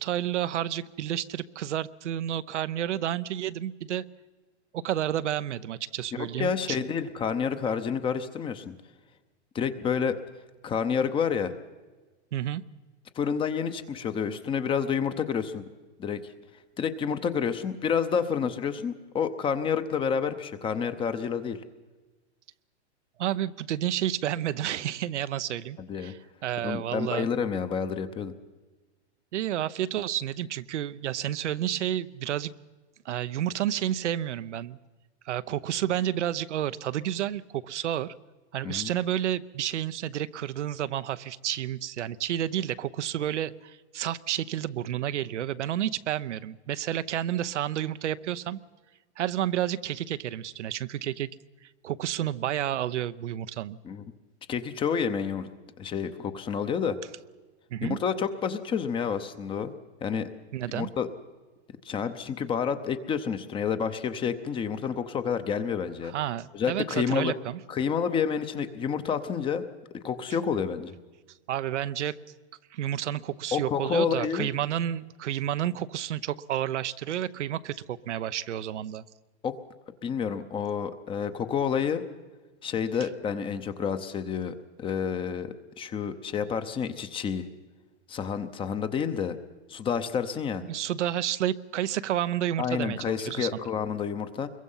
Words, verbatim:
yumurtayla harcı birleştirip kızarttığın o karnıyarığı daha önce yedim. Bir de o kadar da beğenmedim açıkça Yok ya, söyleyeyim. şey Ç- değil. Karnıyarık harcını karıştırmıyorsun. Direkt böyle karnıyarık var ya, Hı hı. fırından yeni çıkmış oluyor. Üstüne biraz da yumurta kırıyorsun direkt. Direkt yumurta kırıyorsun. Biraz daha fırına sürüyorsun. O karnıyarıkla beraber pişiyor. Karnıyarık harcıyla değil. Abi bu dediğin şeyi hiç beğenmedim. Ne yalan söyleyeyim. Hadi ya. Ee, Ben, ben Valla bayılırım ya. Bayılır yapıyordum. iyi, afiyet olsun ne diyeyim. Çünkü ya senin söylediğin şey birazcık e, yumurtanın şeyini sevmiyorum ben. E, kokusu bence birazcık ağır. Tadı güzel, kokusu ağır. Hı Hani hı. üstüne böyle bir şeyin üstüne direkt kırdığın zaman hafif çiğimsi, yani çiğ de değil de kokusu böyle saf bir şekilde burnuna geliyor ve ben onu hiç beğenmiyorum. Mesela kendim de sahanda yumurta yapıyorsam her zaman birazcık kekik ekerim üstüne. Çünkü kekik kokusunu bayağı alıyor bu yumurtanın. Hı hı. Kekik çoğu yemeğin yumurta şey kokusunu alıyor da. Hı hı. Yumurta da çok basit çözüm ya aslında o. Yani Neden? yumurta Ya çünkü baharat ekliyorsun üstüne ya da başka bir şey ekleyince yumurtanın kokusu o kadar gelmiyor bence ya. Ha Özellikle evet, zaten öyle kıymalı yapıyorum. kıymalı bir yemeğin içine yumurta atınca kokusu yok oluyor bence. Abi bence yumurtanın kokusu O yok koku oluyor da olayı kıymanın kıymanın kokusunu çok ağırlaştırıyor ve kıyma kötü kokmaya başlıyor o zaman da. o bilmiyorum o e, koku olayı şeyde beni en çok rahatsız ediyor. E, şu şey yaparsın ya, içi çiğ. Sahan, sahanda değil de suda haşlarsın ya. Suda haşlayıp kayısı kıvamında yumurta Aynen demeye kayısı çalışıyorsun kıya- sanırım. kıvamında yumurta.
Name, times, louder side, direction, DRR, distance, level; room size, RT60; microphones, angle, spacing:
voice 1, 0.0-4.0 4.7-6.8 12.3-12.6 23.2-27.3 29.3-32.5 33.0-34.8 35.3-38.1 38.5-48.6 49.2-51.3 51.8-53.8 57.7-58.0 60.5-60.9 66.0-67.6 71.5-72.2 72.7-79.0 90.6-93.5, right 11 dB, 85° right, 13 dB, 0.8 m, -30 dB
voice 2, 6.2-8.7 9.5-10.2 10.6-11.5 13.2-15.7 16.0-16.2 16.8-21.6 25.8-26.1 26.6-28.3 38.6-38.9 53.8-54.0 54.5-55.5 55.8-57.0 57.8-59.7 60.0-60.3 60.7-61.1 61.8-66.1 66.5-67.3 67.7-69.7 70.0-70.9 73.5-74.5 79.4-79.5 80.0-82.0 82.6-87.5 88.1-89.4 89.7-90.6 92.6-94.5, left 7 dB, 15° left, 11 dB, 0.8 m, -29 dB
25.0 x 22.5 x 5.6 m, 1.2 s
hypercardioid pair, 150°, 34 cm